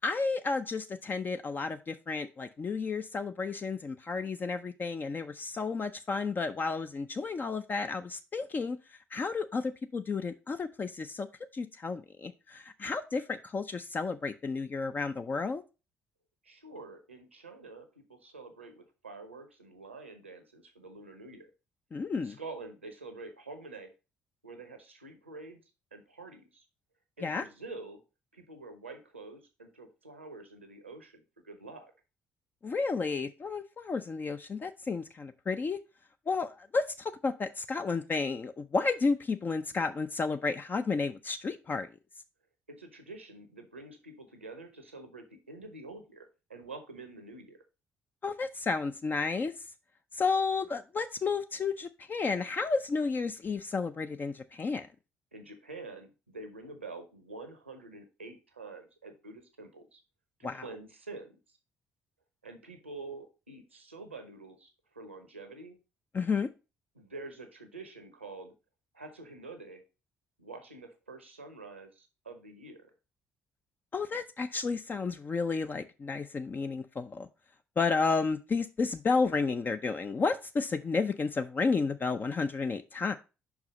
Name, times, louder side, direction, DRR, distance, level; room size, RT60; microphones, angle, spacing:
voice 1, 0.0-8.8 9.1-11.3 11.5-15.6 21.9-22.3 27.2-27.4 32.6-35.8 36.3-41.9 48.2-49.5 50.1-54.9 60.4-60.6 66.1-66.5 73.9-77.3 77.8-83.1, left 4 dB, 30° left, 9 dB, 0.5 m, -32 dB
voice 2, 16.4-21.5 22.1-23.9 24.4-25.6 25.9-26.7 27.2-28.0 28.3-31.9 42.7-47.6 55.3-60.0 60.4-61.6 62.4-65.8 66.9-68.5 68.9-69.8 70.4-72.9, right 3 dB, 85° right, 8 dB, 0.8 m, -47 dB
5.5 x 4.8 x 5.1 m, 0.30 s
figure-of-eight pair, 45°, 6 cm